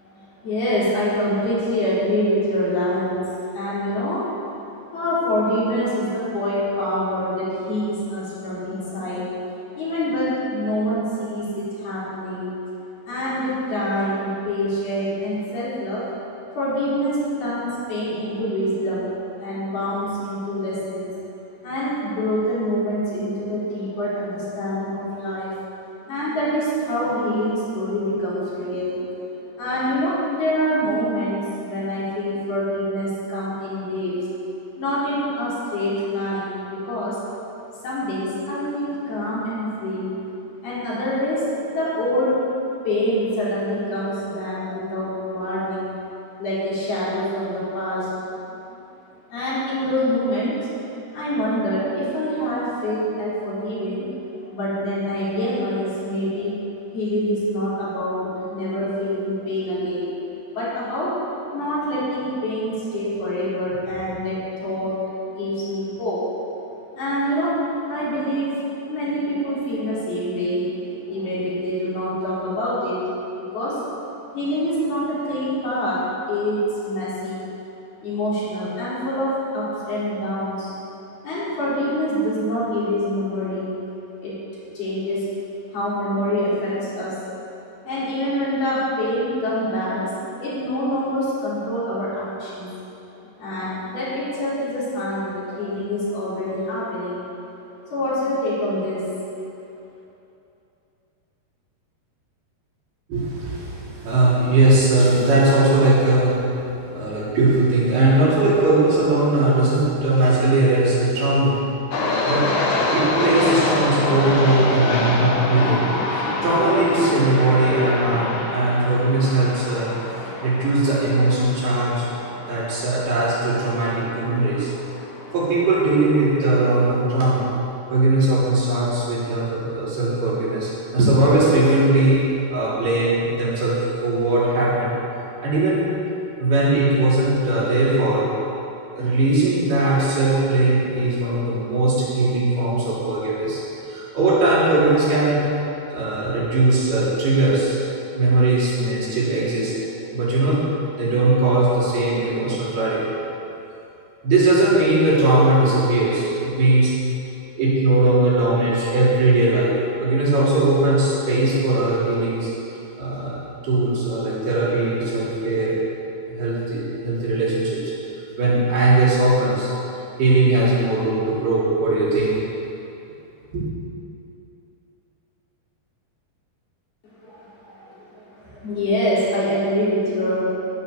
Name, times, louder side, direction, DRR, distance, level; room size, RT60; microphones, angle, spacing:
voice 1, 0.0-3.2 3.5-4.2 4.9-12.5 13.0-16.0 16.6-19.1 19.4-21.2 21.6-25.5 26.0-29.0 29.6-34.2 34.8-37.4 37.8-40.1 40.6-42.3 42.8-45.9 46.4-48.2 49.3-50.7 51.1-54.1 54.5-56.5 56.9-60.1 60.5-61.1 61.5-66.2 66.9-73.0 73.3-73.8 74.3-77.4 78.0-80.7 81.2-83.7 84.2-84.4 84.7-85.2 85.7-87.3 87.8-92.7 93.3-97.3 97.9-99.1 177.0-180.4, equal, 75° left, -9 dB, 6.4 m, -25 dB
voice 2, 103.1-106.4 106.7-111.6 112.3-112.5 112.9-115.8 116.1-119.9 120.4-122.0 122.5-124.7 125.3-127.5 127.9-132.2 132.5-133.7 134.0-135.9 136.4-138.3 139.0-143.6 143.9-145.4 145.9-147.8 148.1-149.7 150.1-153.1 154.2-156.9 157.5-159.7 160.0-162.5 163.0-165.7 166.4-167.8 168.4-169.7 170.2-172.3 173.5-173.6, right 2 dB, 75° right, -8 dB, 5.8 m, -19 dB
sound 1, 111.9-126.9, left 2 dB, 55° left, 2.8 m, -26 dB
15.0 x 10.5 x 7.0 m, 2.9 s
omnidirectional pair, 4.5 m